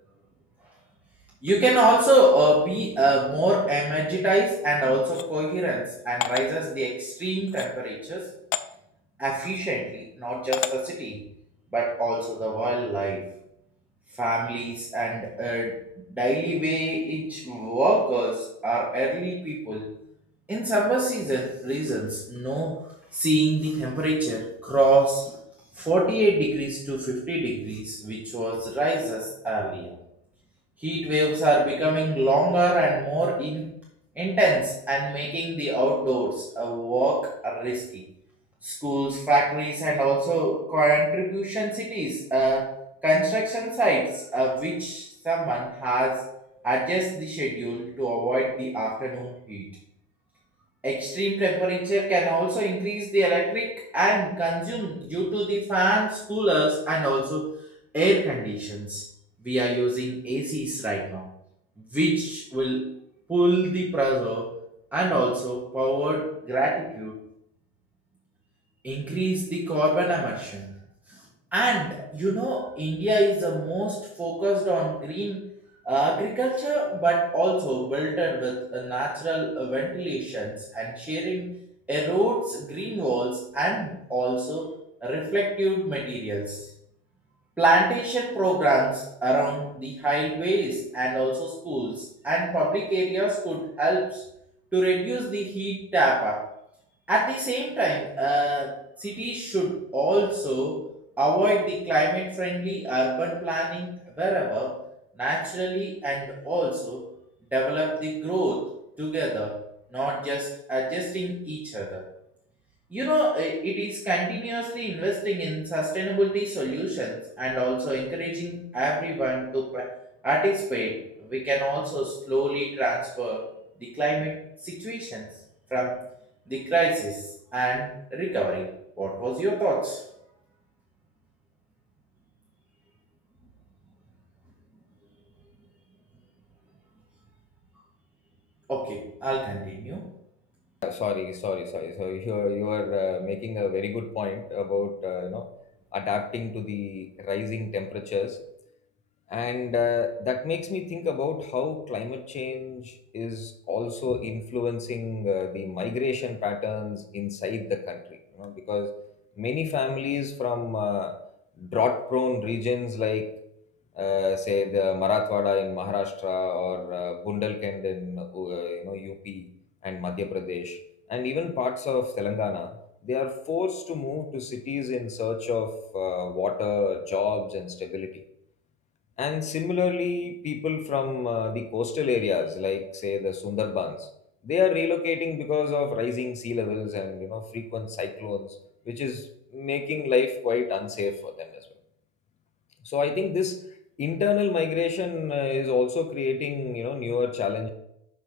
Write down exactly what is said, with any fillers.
You can also uh, be uh, more energized and also coherence and rises the extreme temperatures efficiently, not just the city, but also the wildlife, families, and uh, daily wage workers are early people. In summer season, reasons no seeing the temperature cross forty-eight degrees to fifty degrees, which was rises earlier. Heat waves are becoming longer and more in, intense and making the outdoors a work risky. Schools, factories, and also contribution cities, uh, construction sites, uh, which someone has adjust the schedule to avoid the afternoon heat. Extreme temperature can also increase the electric and consume due to the fans, coolers, and also air conditions. We are using A Cs right now, which will pull the pressure and also powered gratitude, increase the carbon emission. And you know, India is the most focused on green uh, agriculture, but also built with uh, natural uh, ventilations and sharing erodes green walls and also reflective materials. Plantation programs around the highways and also schools and public areas could help to reduce the heat tap. At the same time, uh, cities should also avoid the climate friendly urban planning wherever naturally and also develop the growth together, not just adjusting each other. You know, i- it is continuously investing in sustainability solutions and also encouraging everyone to pa- participate. We can also slowly transfer the climate situations from the crisis and recovery. What was your thoughts? Okay, I'll continue. Sorry, sorry, sorry. So you are, you are uh, making a very good point about uh, you know adapting to the rising temperatures, and uh, that makes me think about how climate change is also influencing uh, the migration patterns inside the country. You know, because many families from uh, drought-prone regions like uh, say the Marathwada in Maharashtra or uh, Bundelkhand in uh, you know U P and Madhya Pradesh and even parts of Telangana, they are forced to move to cities in search of uh, water, jobs, and stability. And similarly, people from uh, the coastal areas, like say the Sundarbans, they are relocating because of rising sea levels and you know frequent cyclones, which is making life quite unsafe for them as well. So I think this internal migration uh, is also creating you know newer challenges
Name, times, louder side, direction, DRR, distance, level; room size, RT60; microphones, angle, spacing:
voice 1, 1.4-8.3 9.2-11.2 11.7-13.3 14.2-15.8 16.1-19.9 20.5-22.8 23.1-25.4 25.7-30.0 30.8-33.7 34.1-38.0 38.6-42.7 43.0-46.2 46.6-49.7 50.8-57.5 57.9-59.0 59.4-61.3 61.9-62.9 63.3-64.5 64.9-67.1 68.8-70.7 71.1-71.2 71.5-75.5 75.8-81.5 81.9-84.7 85.0-86.7 87.6-94.2 94.7-96.4 97.1-100.8 101.2-104.8 105.2-107.0 107.5-108.7 109.0-109.6 109.9-112.0 112.9-119.9 120.2-123.4 123.8-125.3 125.7-126.0 126.5-127.2 127.5-128.7 129.0-130.0 138.7-140.1, right 1 dB, 5° right, -6 dB, 1.6 m, -25 dB
sound 1, 5.1-5.3 6.2-6.5 7.5-7.7 8.5-8.7 9.4-9.6 10.5-10.7, left 13 dB, 60° left, 0.6 m, -29 dB
voice 2, 140.8-145.5 145.9-148.4 149.3-158.9 159.4-161.2 161.6-163.3 163.9-169.5 169.8-170.8 171.1-172.7 173.0-178.1 179.2-184.1 184.4-188.6 188.9-189.3 189.5-191.7 192.8-193.6 194.0-197.7, left 5 dB, 20° left, 9 dB, 0.7 m, -28 dB
6.4 x 5.3 x 5.1 m, 0.75 s
supercardioid pair, 125°, 33 cm